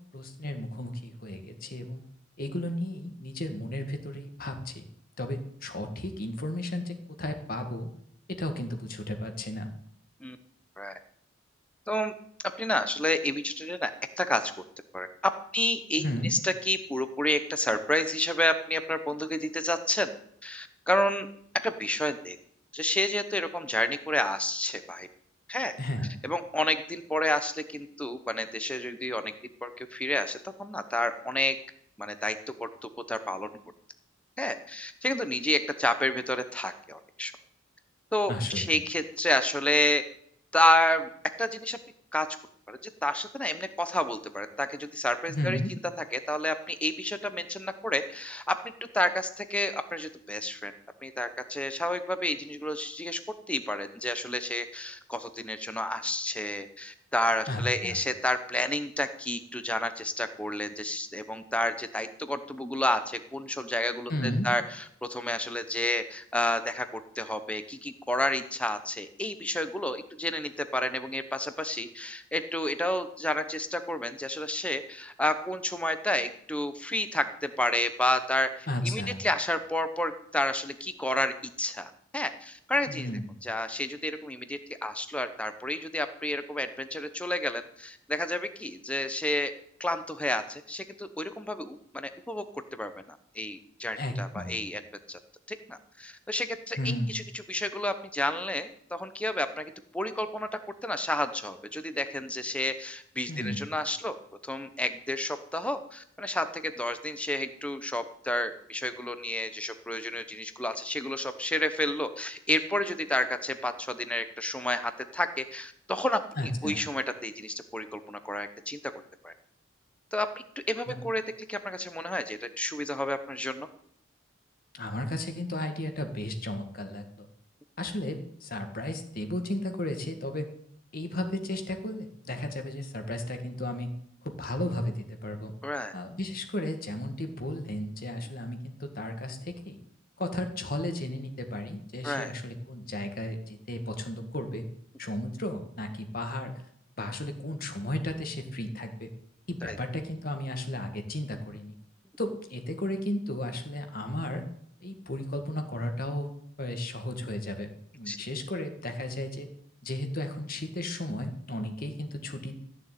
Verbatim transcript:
প্রশ্নের মুখোমুখি হয়ে গেছি এবং এগুলো নিয়েই নিজের মনের ভেতরেই ভাবছি। তবে সঠিক ইনফরমেশন যে কোথায় পাবো এটাও কিন্তু বুঝে উঠে পারছি না। হুম, রাইট। তো আপনি না আসলে এই বিষয়টা নিয়ে না একটা কাজ করতে পারেন। আপনি এই হুম, জিনিসটা কি পুরোপুরি একটা সারপ্রাইজ হিসাবে আপনি আপনার বন্ধুকে দিতে চাচ্ছেন? কারণ একটা বিষয় দেখুন যে সে যেহেতু এরকম জার্নি করে আসছে বাইরে, হ্যাঁ? হ্যাঁ, এবং অনেকদিন পরে আসলে কিন্তু মানে দেশে যদি অনেকদিন পর কেউ ফিরে আসে তখন না তার অনেক মানে দায়িত্ব কর্তব্য তার পালন করতে হয়, হ্যাঁ? সে কিন্তু নিজেই একটা চাপের ভেতরে থাকে অনেক সময়। তো আসলেই। সেই ক্ষেত্রে আসলে তার একটা জিনিস আপনি কাজ করতে পারেন যে তার সাথে না এমনি কথা বলতে পারেন। তাকে যদি সারপ্রাইজ হুম, দেওয়ারই চিন্তা থাকে তাহলে আপনি এই বিষয়টা মেনশন না করে আপনি একটু তার কাছ থেকে আপনার যেহেতু বেস্ট ফ্রেন্ড আপনি তার কাছে স্বাভাবিকভাবে এই জিনিসগুলো জিজ্ঞেস করতেই পারেন যে আসলে সে কতদিনের জন্য আসছে। তার আসলে আচ্ছা। এসে তার প্ল্যানিংটা কি একটু জানার চেষ্টা করলেন যে স এবং তার যে দায়িত্ব কর্তব্যগুলো আছে কোন সব জায়গাগুলোতে হুম, তার প্রথম এ আসলে যেয়ে আ দেখা করতে হবে, কি, কি করার ইচ্ছা আছে, এই বিষয়গুলো একটু জেনে নিতে পারেন এবং এর পাশাপাশি একটু এটাও জানার চেষ্টা করবেন যে আসলে সে আ কোন সময়টায় একটু ফ্রি থাকতে পারে বা তার আচ্ছা। ইমিডিয়েটলি আসার পর, পর তার আসলে কি করার ইচ্ছা, হ্যাঁ? কারণ এই জিনিস হুম, দেখুন যা সে যদি এরকম ইমিডিয়েটলি আসলো আর তারপরেই যদি আপনি এরকম অ্যাডভেঞ্চার এ চলে গেলেন, দেখা যাবে কি যে সে ক্লান্ত হয়ে আছে। সে কিন্তু ঐরকম ভাবে উ মানে উপভোগ করতে পারবে না এই জার্নিটা বা একদম। এই অ্যাডভেঞ্চারটা, ঠিক না? তো সেক্ষেত্রে এই হুম, কিছু, কিছু বিষয়গুলো আপনি জানলে তখন কি হবে? আপনার কিন্তু পরিকল্পনাটা করতে না সাহায্য হবে। যদি দেখেন যে সে বিশ হুম, দিনের জন্য আসলো, প্রথম এক থেকে দেড় সপ্তাহ মানে সাত থেকে দশ দিন সে একটু সব তার বিষয়গুলো নিয়ে যেসব প্রয়োজনীয় জিনিসগুলো আছে সেগুলো সব সেরে ফেললো। এরপরে যদি তার কাছে পাঁচ ছয় দিনের একটা সময় হাতে থাকে, তখন আপনি আচ্ছা। ওই সময়টাতে এই জিনিসটা পরিকল্পনা করার একটা চিন্তা করতে পারেন। তো আপনি একটু এভাবে হুম। করে দেখলে কি আপনার কাছে মনে হয় যে এটা একটু সুবিধা হবে আপনার জন্য? আমার কাছে কিন্তু আইডিয়াটা বেশ চমৎকার লাগলো। আসলে সারপ্রাইজ দেবো চিন্তা করেছি, তবে এইভাবে চেষ্টা করলে দেখা যাবে যে সারপ্রাইজটা কিন্তু আমি খুব ভালোভাবে দিতে পারবো। রাইট। আ বিশেষ করে যেমনটি বললেন যে আসলে আমি কিন্তু তার কাছ থেকেই কথার ছলে জেনে নিতে পারি যে সে রাইট। আসলে কোন জায়গায় যেতে পছন্দ করবে। সমুদ্র নাকি পাহাড়, বা আসলে কোন সময়টাতে সে ফ্রি থাকবে। এই তাই। ব্যাপারটা কিন্তু আমি আসলে আগে চিন্তা করিনি। তো এতে করে কিন্তু আসলে আমার এই পরিকল্পনা করাটাও বেশ সহজ হয়ে যাবে। জি। বিশেষ করে দেখা যায় যে, যেহেতু এখন শীতের সময় অনেকেই কিন্তু ছুটি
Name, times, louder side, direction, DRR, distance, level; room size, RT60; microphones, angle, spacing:
voice 1, 0.1-2.0 2.4-4.8 5.2-7.9 8.3-9.7 16.0-16.3 25.8-26.1 38.3-38.8 45.3-45.7 57.5-58.0 64.1-64.5 78.7-79.2 82.9-83.3 94.0-94.6 96.8-97.2 103.3-103.6 116.4-116.8 120.9-121.0 124.7-127.3 127.8-130.5 130.9-133.9 134.2-135.5 135.9-139.8 140.2-144.7 145.0-146.6 147.0-149.1 149.5-151.7 152.2-154.4 154.8-156.3 156.6-159.5 159.8-162.6, left 1 dB, 45° left, 7 dB, 1.9 m, -34 dB
voice 2, 12.6-13.9 14.2-14.5 14.9-16.0 16.3-20.1 20.4-21.3 21.6-22.4 22.7-25.1 25.5-25.7 26.2-29.3 29.6-31.6 32.0-32.7 33.1-33.5 34.4-37.3 38.1-40.0 40.5-41.1 41.4-41.8 42.1-42.3 42.7-45.6 46.1-50.7 51.0-53.2 53.5-83.1 83.4-89.5 89.8-92.4 92.7-94.8 95.1-95.2 95.5-104.2 104.4-116.2 116.6-118.8 119.2-119.3 120.1-120.3 120.7-121.2 121.5-123.7 135.6-135.9 142.0-142.3 149.6-149.8 158.1-158.2, left 1 dB, 5° left, 10 dB, 0.9 m, -30 dB
14.5 x 6.9 x 9.3 m, 0.68 s
head